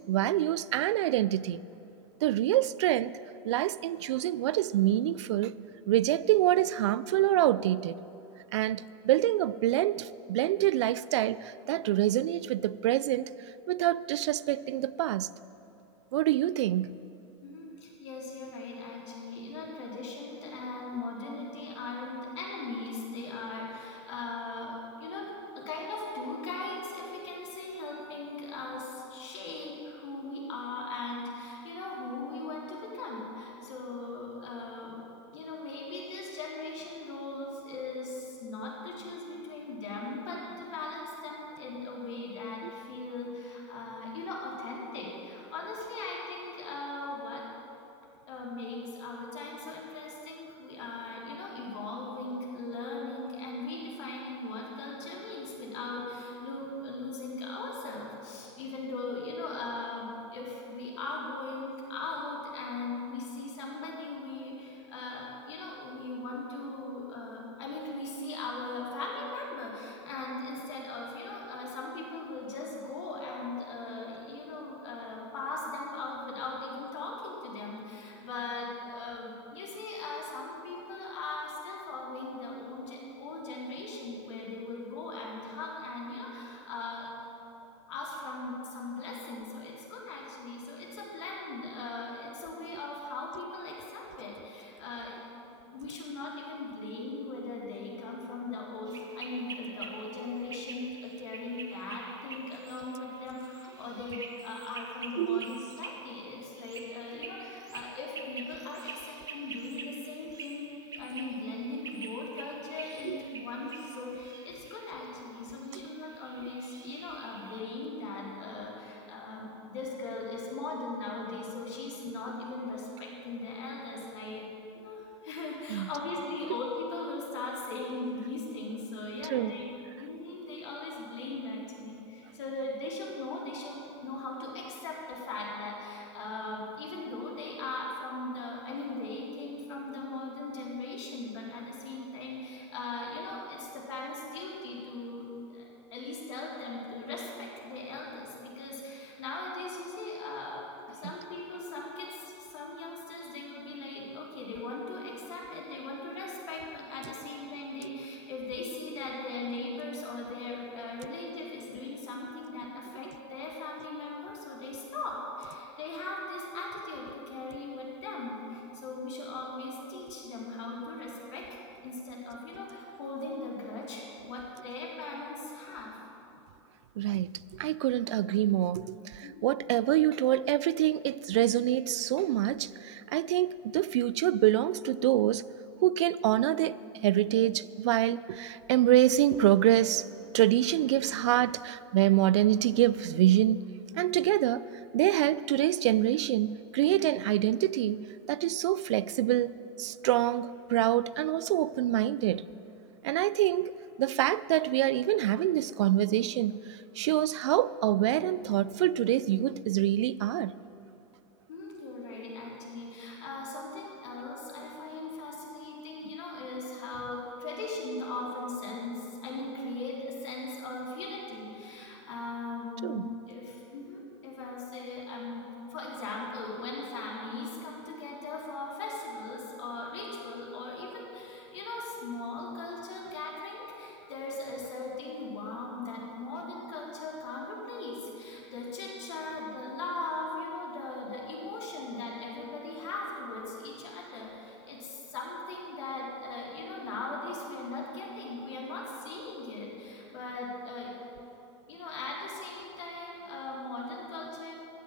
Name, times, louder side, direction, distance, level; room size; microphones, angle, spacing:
voice 1, 0.1-1.6 2.2-3.1 3.4-5.6 5.9-8.0 8.5-13.3 13.7-15.3 16.1-17.0 42.6-42.7 105.2-105.4 113.0-113.2 115.7-115.8 116.4-116.5 125.7-126.0 126.5-126.6 129.3-129.6 151.0-151.2 163.0-163.1 177.0-185.4 185.8-190.1 190.3-193.7 193.9-194.6 194.9-199.5 199.8-202.4 203.0-203.7 204.0-210.5 222.8-223.1, right 13 dB, 75° right, 0.4 m, -26 dB
voice 2, 17.4-35.0 35.3-47.4 48.3-87.1 87.9-110.7 110.9-124.4 124.7-129.7 130.0-145.6 145.9-176.0 179.2-179.5 211.5-250.9 251.7-254.5, left 3 dB, 75° left, 4.1 m, -39 dB
sound 1, 98.9-117.6, right 4 dB, 25° right, 1.6 m, -46 dB
15.0 x 10.0 x 7.6 m
hypercardioid pair, 100°, 15 cm